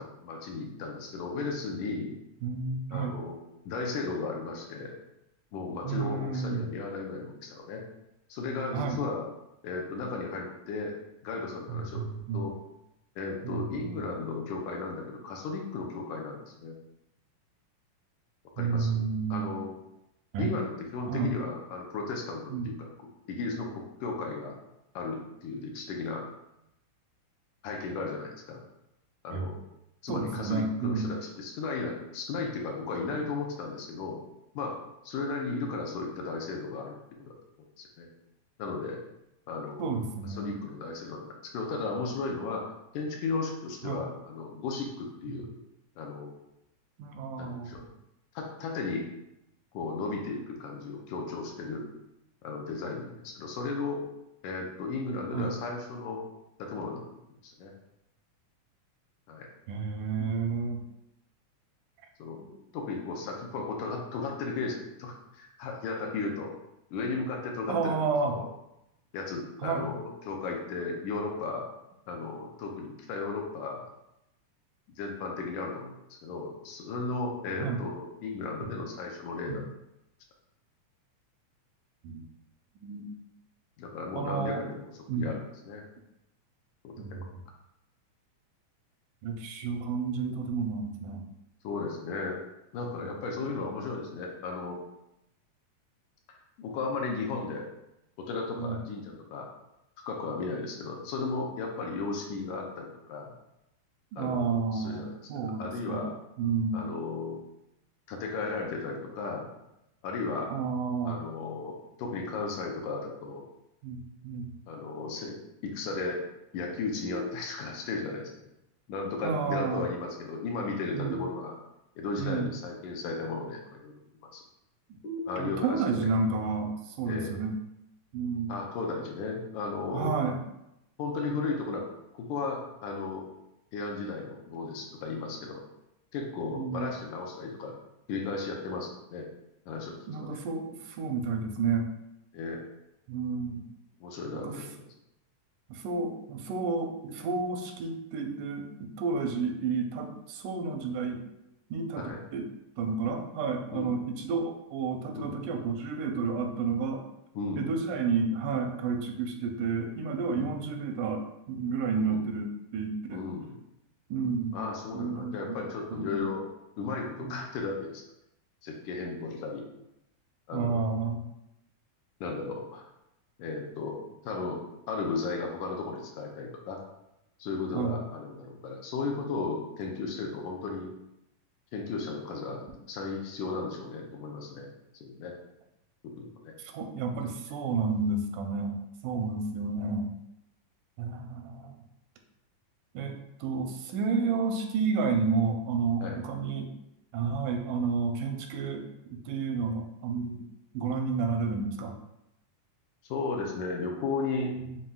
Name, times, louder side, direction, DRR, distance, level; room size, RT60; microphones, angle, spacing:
voice 1, 0.0-2.1 2.9-3.4 3.7-5.0 5.5-7.8 8.3-9.3 9.6-11.0 11.2-12.0 12.3-12.5 13.2-16.8 18.6-19.1 19.3-19.7 20.4-24.5 25.0-26.2 27.6-28.6 29.2-29.6 30.0-34.2 34.6-34.8 35.0-37.3 37.8-38.1 38.6-39.0 39.5-39.8 40.4-42.6 42.9-45.5 46.0-46.3 47.4-47.8 48.4-49.1 49.7-51.8 52.4-54.0 54.4-56.2 56.6-57.0 57.4-57.7 59.3-59.5 62.2-66.5 66.9-68.5 69.1-71.7 72.1-73.9 75.0-79.6 83.8-85.8 86.8-87.3 91.6-92.4 92.7-94.8 96.6-97.7 98.2-99.5 100.1-103.3 104.2-106.1 106.7-107.4 108.1-109.5 110.0-110.5 111.1-113.4 114.7-115.4 115.6-116.2 116.5-118.3 118.9-121.6 122.0-123.9 124.3-124.4 125.3-126.1 127.1-127.3 128.5-130.2 131.0-131.9 132.1-133.3 133.7-135.6 136.1-137.7 138.1-139.3 139.7-140.4 142.3-142.6 144.0-144.9 152.0-152.2 153.7-154.0 155.1-155.4 157.3-157.7 160.4-160.6 161.9-162.3 163.1-163.6 164.5-166.5 166.8-168.0 168.6-169.6 170.5-170.8 172.2-172.8 173.4-174.0 174.2-176.8 177.4-180.9 181.7-182.6 182.9-184.7 185.0-185.3 186.0-186.5 186.8-186.9 196.0-196.2 203.0-204.5, left 4 dB, 80° left, 0 dB, 2.0 m, -35 dB
voice 2, 2.4-3.1 5.8-6.7 8.7-9.0 11.7-12.5 13.4-14.1 18.6-19.6 20.3-20.5 21.1-21.3 22.5-22.7 29.3-29.5 30.1-31.1 39.8-40.6 43.8-44.0 45.3-45.4 47.0-47.8 55.3-55.5 59.7-60.8 67.7-68.4 69.6-69.9 77.6-77.8 78.6-78.7 79.5-79.6 82.0-82.2 82.8-83.1 84.2-84.6 85.1-85.3 87.0-87.2 89.2-91.2 93.0-93.1 98.6-98.8 104.1-106.0 106.4-106.8 110.5-111.2 113.8-114.5 119.2-119.8 120.9-121.2 122.2-122.5 125.4-127.5 128.1-128.5 129.9-130.4 136.5-136.9 140.1-141.9 143.1-143.7 144.3-144.7 145.7-151.2 151.7-152.5 152.8-157.0 157.6-163.2 164.1-164.6 164.9-165.6 165.9-166.2 167.2-167.4 170.5-171.2 177.7-178.0 186.6-188.8 189.0-190.1 191.0-191.8 192.9-193.2 193.4-196.7 197.1-200.5 200.7-202.0 204.6-204.8, right 4 dB, 85° right, 4 dB, 2.1 m, -31 dB
sound 1, 117.0-118.0 121.0-122.0 125.0-126.0, equal, 65° left, 2.5 m, -40 dB
7.3 x 2.6 x 2.3 m, 0.87 s
omnidirectional pair, 3.6 m